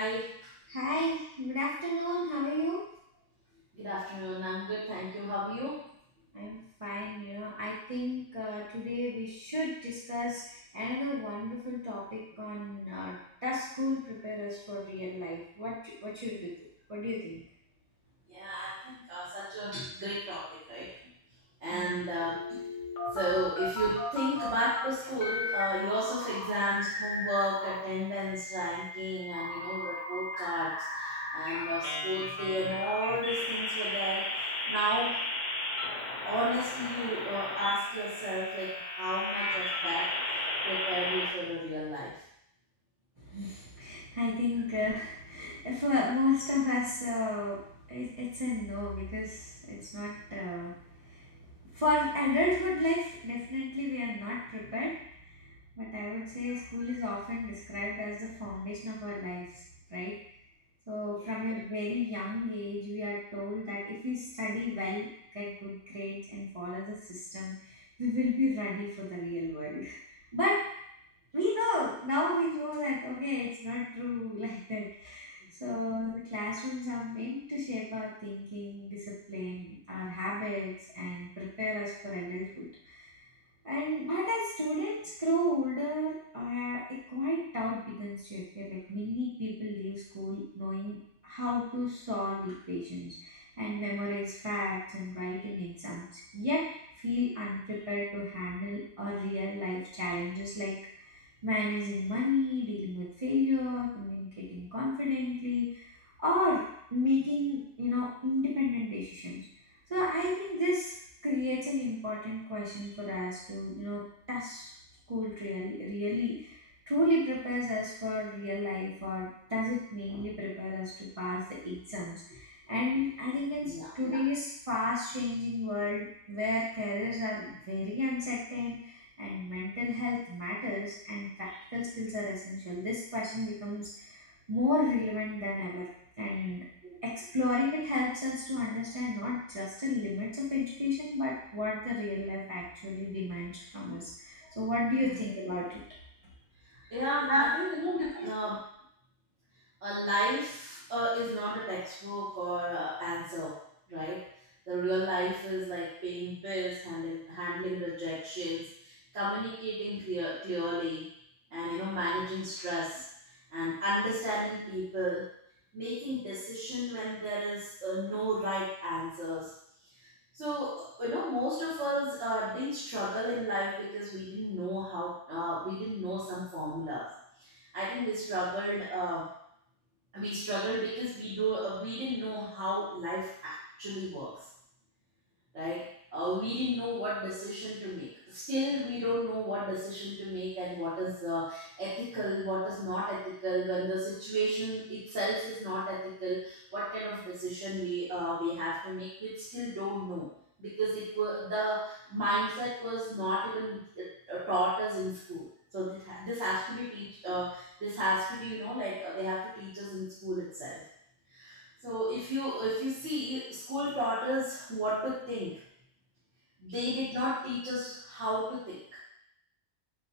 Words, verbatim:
Hi. Hi, good afternoon. How are you? Good afternoon. I'm good. Thank you. How are you? I'm fine. You know, I think uh, today we should discuss another wonderful topic on uh, does school prepare us for real life? What what should we do? What do you think? Yeah, I think uh, such a great topic, right? And uh, so, if you think back to school, uh, years of exams, homework, attendance, ranking, and you know, report cards, and uh, sports day, and all these things were there. Now, honestly, you uh, ask yourself, like, how much of that prepared you for the real life? I think uh, for most of us, uh, it, it's a no because it's not. Uh, for adulthood life, definitely we are not prepared. But I would say school is often described as the foundation of our lives, right? So from a very young age, we are told that if we study well, get good grades, and follow the system, we will be ready for the real world. But we know now we know that okay, it's not true like that. So the classrooms are meant to shape our thinking, discipline, our habits, and prepare us for adulthood. And but as students grow older, uh, a quiet doubt begins to appear. Like many people leave school knowing how to solve equations and memorize facts and write in exams, yet feel unprepared to handle our real life challenges like managing money, dealing with failure, communicating confidently, or making you know independent decisions. So I think this creates an important question for us to you know does school really really truly prepares us for real life, or does it mainly prepare us to pass the exams? And I think in Yeah. today's fast changing world where careers are very uncertain and mental health matters and practical skills are essential, this question becomes more relevant than ever. And exploring it helps us to understand not just the limits of education but what the real life actually demands from us. So, what do you think about it? Yeah, I think you know, uh, a life uh, is not a textbook or uh, answer, right? The real life is like paying bills, handling, handling rejections, communicating clear, clearly, and you know managing stress and understanding people, making decision when there is uh, no right answers. So, you know, most of us uh, didn't struggle in life because we didn't know how, uh, we didn't know some formulas. I think we struggled. Uh, we struggled because we do uh, we didn't know how life actually works, right? Uh, we didn't know what decision to make. Still we don't know what decision to make and what is uh, ethical, what is not ethical. When the situation itself is not ethical, what kind of decision we uh, we have to make, we still don't know, because it was the mindset was not even uh, taught us in school. So this, ha- this has to be teach uh, this has to be, you know, like uh, they have to teach us in school itself. So if you if you see, school taught us what to think. They did not teach us how to think.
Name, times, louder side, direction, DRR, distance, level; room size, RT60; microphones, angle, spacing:
voice 1, 0.0-0.5 3.7-5.8 18.3-20.9 21.6-22.6 23.1-35.2 36.2-40.1 40.6-42.2 61.2-61.3 123.6-123.9 145.0-145.1 146.9-148.6 149.8-153.5 153.9-154.2 154.7-161.0 161.5-163.0 163.5-165.3 165.7-169.5 170.3-177.1 177.4-179.3 180.1-184.4 185.5-185.9 186.1-200.3 200.6-205.5 205.7-210.8 211.3-215.6 216.6-219.0, equal, 80° right, -12 dB, 1.4 m, -33 dB
voice 2, 0.7-2.8 6.3-16.5 16.9-17.4 21.7-22.0 43.2-47.6 47.9-50.7 51.1-51.3 51.7-54.9 55.8-59.5 59.9-60.1 60.9-65.1 65.3-70.0 70.3-70.6 71.3-83.1 83.6-91.0 91.2-96.0 96.3-96.6 97.0-100.7 101.0-105.9 106.2-106.6 106.9-109.4 109.9-110.9 111.2-114.0 114.3-114.7 115.1-116.6 116.9-135.9 136.2-136.6 137.0-145.8 147.3-147.5 147.9-148.3, left 2 dB, 35° right, -8 dB, 0.6 m, -33 dB
sound 1, 22.2-24.9 25.2-27.8 28.1-41.3, left 2 dB, 90° left, 1.1 m, -35 dB
4.5 x 2.1 x 2.7 m, 0.71 s
omnidirectional pair, 1.2 m